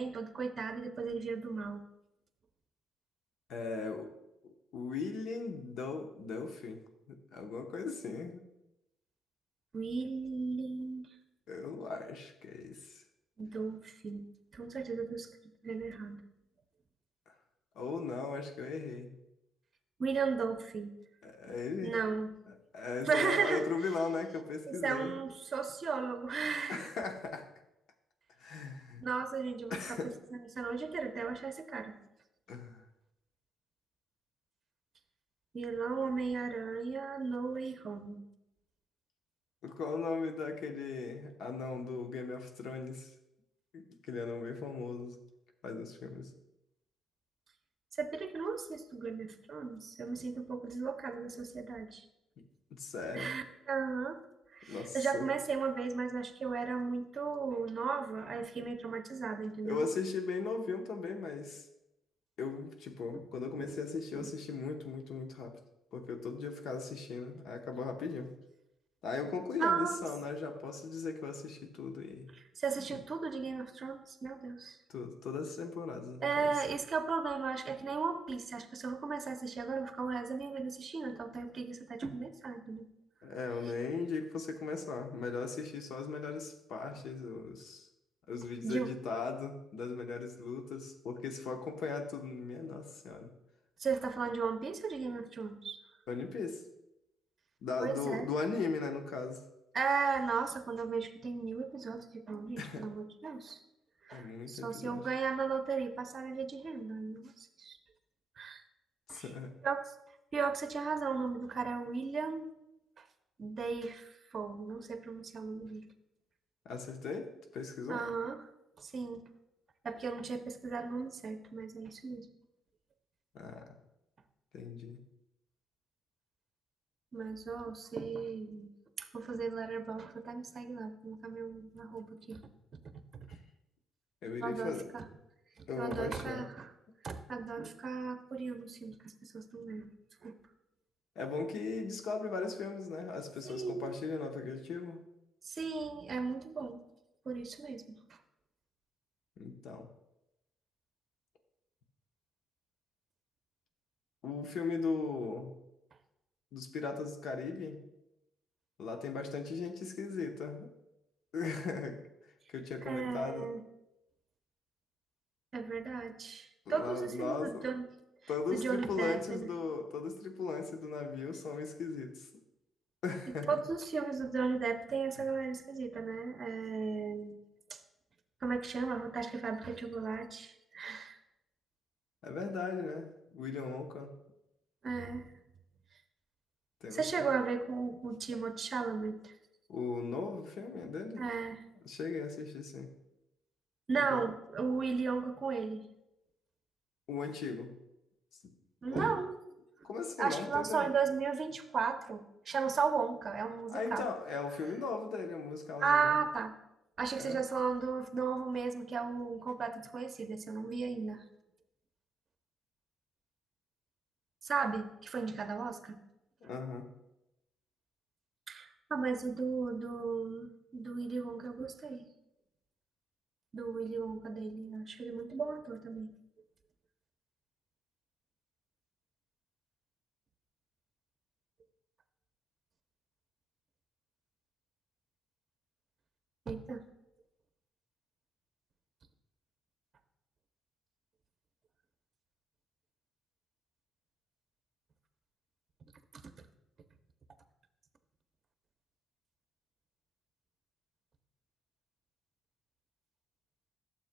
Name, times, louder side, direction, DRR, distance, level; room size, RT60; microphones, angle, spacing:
voice 1, 0.0-1.8 9.7-11.1 13.4-14.2 14.5-15.3 15.6-16.2 20.0-20.9 21.8-22.3 23.0-23.6 24.7-26.9 29.0-29.8 30.0-32.0 35.5-38.2 48.0-52.0 53.1-54.2 54.5-59.8 63.5-63.7 64.1-64.3 69.6-70.0 72.6-74.8 76.2-82.9 88.6-89.0 93.8-95.8 97.8-98.3 99.7-103.6 104.0-107.3 107.6-107.8 108.4-108.6 109.1-109.2 109.6-109.8 110.3-112.5 113.4-115.9 117.9-118.4 118.8-119.2 119.8-122.3 127.1-128.7 129.0-132.4 134.4-135.0 135.6-136.7 137.0-139.0 139.2-139.9 140.2-140.4 143.4-143.9 145.4-146.8 147.3-147.8 162.8-163.6 165.5-167.9 168.5-169.5 173.5-177.4 177.7-177.8 178.4-181.2 184.8-185.3 186.9-189.3 191.2-191.6 193.9-195.8 198.8-199.3 200.2-204.1 205.8-206.5 207.0-211.2 214.4-216.0 218.5-222.1 223.5-226.1 236.5-236.8, right 5 dB, 45° right, 7 dB, 0.7 m, -36 dB
voice 2, 3.5-4.1 4.4-6.8 7.1-8.4 11.5-13.0 17.8-19.2 21.2-21.9 22.5-25.2 26.7-27.5 28.4-29.0 29.7-30.1 32.5-32.9 39.6-43.1 43.7-45.2 45.6-46.3 52.7-53.3 54.7-55.3 59.6-61.6 62.4-65.6 65.9-68.3 69.0-72.3 72.8-73.0 74.9-76.6 83.2-87.9 88.3-93.3 96.1-96.6 97.6-99.4 102.6-102.9 104.1-105.1 109.1-109.5 116.6-118.1 123.3-123.7 124.5-125.0 133.3-133.4 134.2-134.9 135.7-136.5 141.2-145.0 149.4-149.9 154.2-155.5 156.5-157.8 158.8-160.7 161.3-162.0 162.5-163.5 166.7-167.7 168.3-172.3 173.0-173.6 182.2-184.1 186.8-187.3 189.7-191.2 191.9-192.9 194.1-194.2 197.1-197.7 198.4-198.5 198.9-199.2 199.8-200.9 203.7-206.2 207.2-207.4 216.4-216.9, left 4 dB, 75° left, 5 dB, 0.9 m, -38 dB
12.0 x 7.1 x 2.2 m, 0.89 s
cardioid pair, 90°, 0 cm